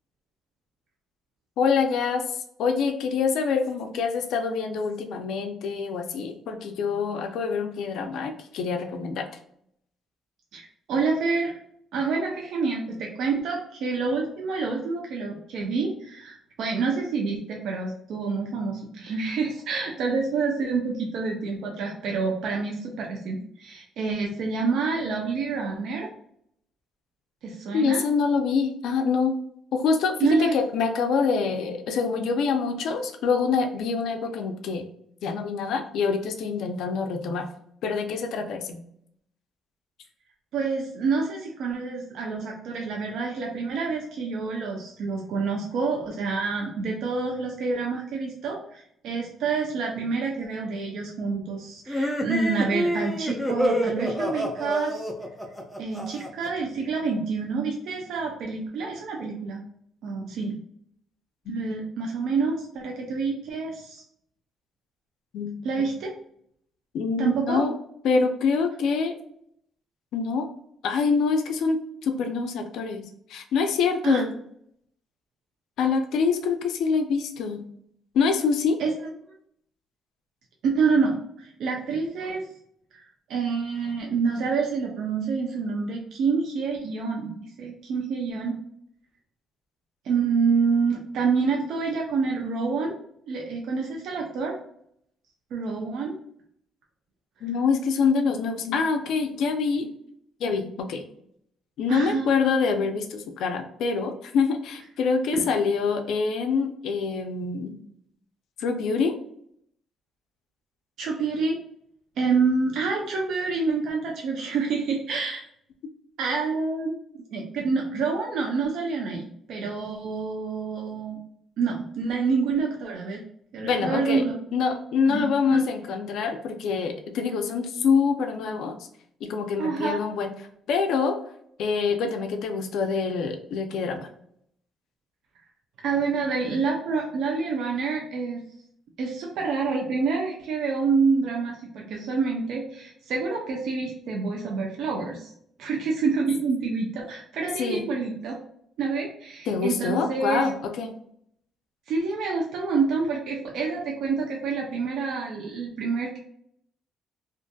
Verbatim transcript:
Hola, Jazz. Oye, quería saber cómo qué has estado viendo últimamente o así, porque yo acabo de ver un K-drama que quería recomendarte. Hola Fer, ah bueno, qué genial. Pues te cuento que lo último, lo último que lo que vi fue, no sé si viste, pero estuvo muy famoso tal vez, tal vez fue hace un poquito de tiempo atrás, pero para mí es súper reciente. Eh, se llama Lovely Runner, ¿te Y suena? ese no lo vi. Ah, no. O justo, No fíjate lo. que me acabo de, o sea, como yo veía muchos, luego una, vi una época en que ya no vi nada y ahorita estoy intentando retomar. ¿Pero de qué se trata ese? Pues no sé si conoces a los actores, la verdad es la primera vez que yo los, los conozco, o sea, de todos los K-dramas que he visto, esta es la primera que veo de ellos juntos. Mm, a ver, al chico, tal vez lo ubicas, eh, Chica del siglo veintiuno, ¿viste esa película? Es una película, ah, sí. L- más o menos, para que te ubiques. ¿La viste? ¿Tampoco? No, pero creo que no. Ay, no, es que son súper nuevos actores. No es Ah, cierto. A la actriz creo que sí la he visto. ¿No es Susi? es, no, no, no. La actriz es Eh, no sé a ver si lo pronuncio bien su nombre, Kim Hye-yeon, dice Kim Hye-yeon. Em, también actuó ella con el Rowan. Le- eh, ¿conoces al actor? Rowan. No, es que son de los nuevos. Ah, ok, ya vi. Ya vi, ok. No me Ah, acuerdo de haber visto su cara, pero creo que salió en em, True Beauty. True Beauty. Em, ay, True Beauty, me encanta True Beauty. Ah, eh, que no, Rowan no, no salían ahí, pero no, na- ningún actor, a ver, que Bueno, ok, recuerdo un cap- no, no lo vamos a encontrar porque, te digo, son súper nuevos y como que me Ajá. pierdo un buen. Pero, eh, cuéntame, ¿qué te gustó del, del K-drama? Ah, bueno, del Love Ru- Lovely Runner es es súper raro. La primera vez que veo un drama así, porque usualmente, seguro que sí viste Boys Over Flowers, porque es uno bien antiguito, pero bien, bien Sí, bonito, ¿no ve? ¿te gustó? Entonces, Wow, ok. sí, sí, me gustó un montón, porque fue, esa te cuento que fue la primera, el primer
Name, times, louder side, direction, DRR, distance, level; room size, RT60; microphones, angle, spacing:
voice 1, 1.6-2.2 2.6-9.3 27.7-29.3 29.7-34.8 35.2-37.5 37.8-38.8 61.5-61.6 65.3-65.9 66.9-67.7 68.0-69.1 70.1-70.5 70.8-74.4 75.8-77.6 78.1-78.8 97.4-99.9 100.4-101.1 101.8-107.7 108.6-109.2 123.6-124.3 124.5-128.8 129.2-130.3 130.7-131.2 131.6-134.1 147.6-147.8 149.5-150.9, left 5 dB, 75° left, 5 dB, 0.4 m, -25 dB
voice 2, 10.5-11.5 11.9-26.1 27.4-28.0 30.2-30.6 40.5-55.0 55.8-59.6 60.0-60.6 61.5-64.0 65.6-66.1 67.2-67.6 74.0-74.2 78.8-78.9 80.6-82.5 82.9-83.0 83.3-88.6 90.0-93.0 93.3-94.6 95.5-96.2 101.9-102.3 111.0-111.6 112.2-115.4 116.2-117.0 117.3-121.2 121.6-123.2 123.5-124.4 125.1-125.6 129.6-130.0 135.8-138.4 139.0-145.3 145.6-148.4 148.8-150.5 151.9-156.2, right 4 dB, 75° right, -1 dB, 0.5 m, -27 dB
sound 1, 51.9-56.5, equal, 5° left, 0.4 m, -27 dB
2.6 x 2.4 x 2.2 m, 0.69 s
cardioid pair, 120°, 0 cm